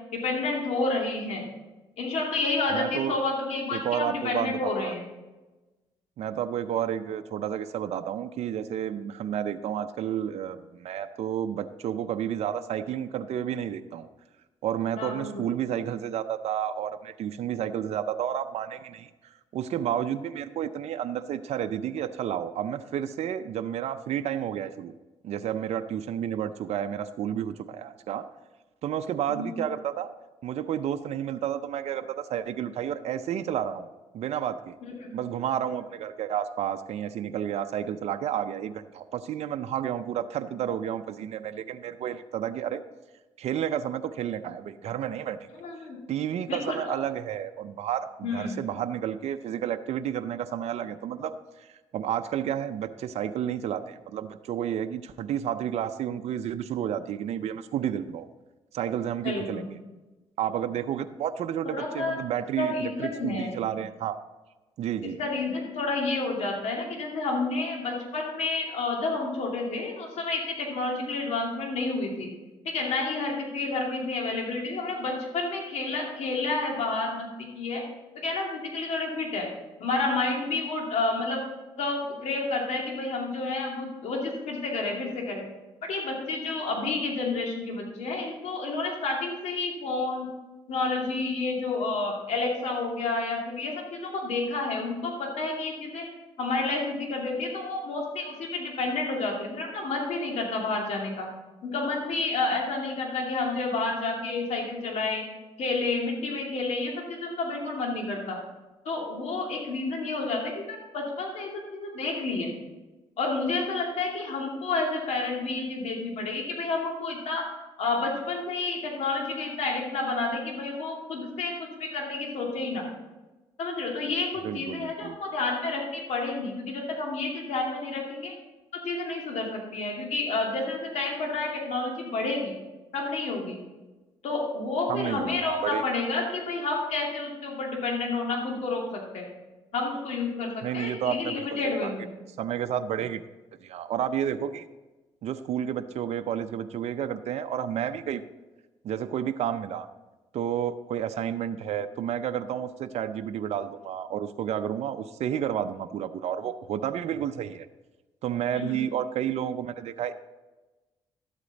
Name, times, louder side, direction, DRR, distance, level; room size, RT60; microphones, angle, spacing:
voice 1, 0.1-1.4 2.0-5.1 15.0-15.3 29.3-29.5 35.0-35.2 45.6-46.0 46.5-47.0 48.2-48.6 59.2-59.7 61.6-62.2 62.6-63.6 65.2-72.3 72.6-77.8 78.1-79.5 79.8-81.4 81.8-85.4 85.8-90.3 90.7-96.1 96.4-101.3 101.6-105.2 105.6-108.4 108.8-112.5 113.2-117.5 117.8-122.9 123.6-128.3 128.8-132.6 132.9-133.6 134.2-139.3 139.7-142.1 158.5-158.8, left 3 dB, 70° left, 0 dB, 2.5 m, -30 dB
voice 2, 2.7-3.2 3.7-4.9 6.2-14.1 14.6-19.1 19.5-24.9 25.2-28.3 28.8-30.1 30.4-33.9 34.1-34.8 35.1-42.8 43.4-45.4 46.1-51.7 51.9-58.3 58.7-59.6 60.4-64.2 64.8-65.2 124.4-125.2 134.9-135.8 140.6-141.9 142.4-143.2 143.6-144.7 145.2-148.2 148.8-149.9 150.3-157.7 158.2-160.2, right 9 dB, 65° right, 9 dB, 0.5 m, -31 dB
12.5 x 8.2 x 4.0 m, 1.1 s
supercardioid pair, 65°, 12 cm